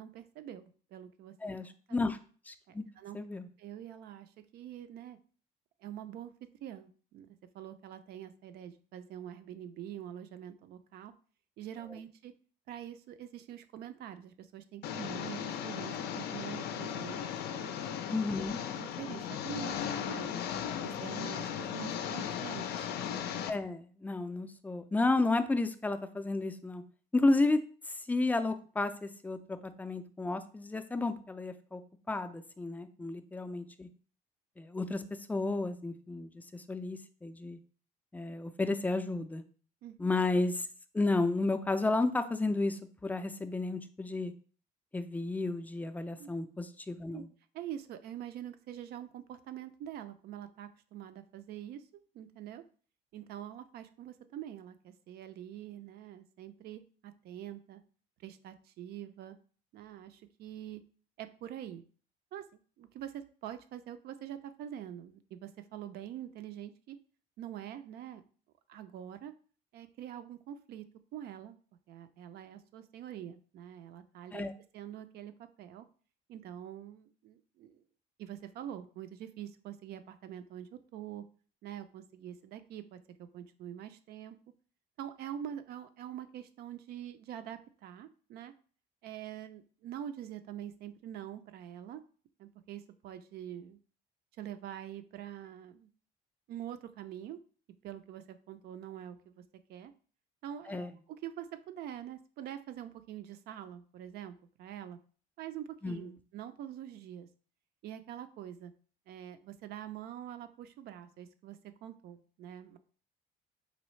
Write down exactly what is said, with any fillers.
não percebeu, pelo que você É, acho que conta. não, acho que É, não ela não percebeu. percebeu e ela acha que, né, é uma boa anfitriã, né. Você falou que ela tem essa ideia de fazer um Airbnb, um alojamento local, e É. geralmente para isso existem os comentários, as pessoas têm que dar referência para também outras vezes, né, Uhum. referência comentar e você é uma ótima parceira para isso. É, não, não sou. Não, não é por isso que ela tá fazendo isso não. Inclusive, se ela ocupasse esse outro apartamento com hóspedes ia ser bom, porque ela ia ficar ocupada, assim, né, com literalmente, eh, outras pessoas, enfim, de ser solícita e de, eh, oferecer ajuda. Uhum. Mas não, no meu caso ela não tá fazendo isso pra receber nenhum tipo de review, de avaliação positiva não. É, é isso, eu imagino que seja já um comportamento dela, como ela tá acostumada a fazer isso, entendeu. Então ela faz com você também, ela quer ser ali, né, sempre atenta, prestativa, né, acho que é por aí. Então assim, o que você pode fazer é o que você já tá fazendo, e você falou bem inteligente que não é, né, agora, é criar algum conflito com ela, porque a ela é a sua senhoria, né, ela tá ali É. exercendo aquele papel, então e você falou: "Muito difícil conseguir apartamento onde eu tô, né, eu consegui esse daqui, pode ser que eu continue mais tempo". Então é uma é u é uma questão de de adaptar, né, eh, não dizer também sempre não pra ela, né, porque isso pode te levar aí pra um outro caminho, e pelo que você contou não é o que você quer. Então é É. o que você puder, né, se puder fazer um pouquinho de sala, por exemplo, pra ela, faz um pouquinho, Hum. não todos os dias. E é aquela coisa, eh, você dá a mão, ela puxa o braço, é isso que você contou, né.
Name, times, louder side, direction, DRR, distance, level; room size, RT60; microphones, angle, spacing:
voice 1, 0.0-1.3 2.7-3.2 3.6-5.2 5.8-6.3 6.6-11.1 11.6-12.3 12.7-17.8 18.8-20.4 20.8-22.9 39.8-40.0 46.2-46.3 47.1-47.2 47.5-51.8 52.1-52.6 53.1-57.8 58.2-59.4 59.7-60.8 61.2-61.8 62.3-67.0 67.4-68.2 68.7-69.3 69.7-70.9 71.1-71.6 71.9-74.5 74.7-75.9 76.3-77.8 78.2-81.2 81.6-84.4 85.0-88.5 89.0-92.0 92.4-93.8 94.4-95.9 96.5-97.4 97.8-99.4 99.7-99.9 100.4-100.9 101.2-105.0 105.4-107.3 107.8-108.7 109.1-112.8, right 10 dB, 70° right, 10 dB, 0.4 m, -45 dB
voice 2, 1.4-2.2 2.5-2.8 3.1-3.5 18.1-18.6 23.5-26.8 27.1-27.6 27.9-31.8 32.1-33.9 34.6-35.0 35.3-37.6 38.1-39.4 40.0-40.7 40.9-44.3 44.9-47.3 74.3-74.5 100.7-100.9 105.8-106.1, left 2 dB, 10° left, 9 dB, 0.3 m, -32 dB
Engine, 14.8-23.5, left 8 dB, 75° left, 0.4 m, -37 dB
4.1 x 2.7 x 3.1 m, 0.42 s
cardioid pair, 110°, 17 cm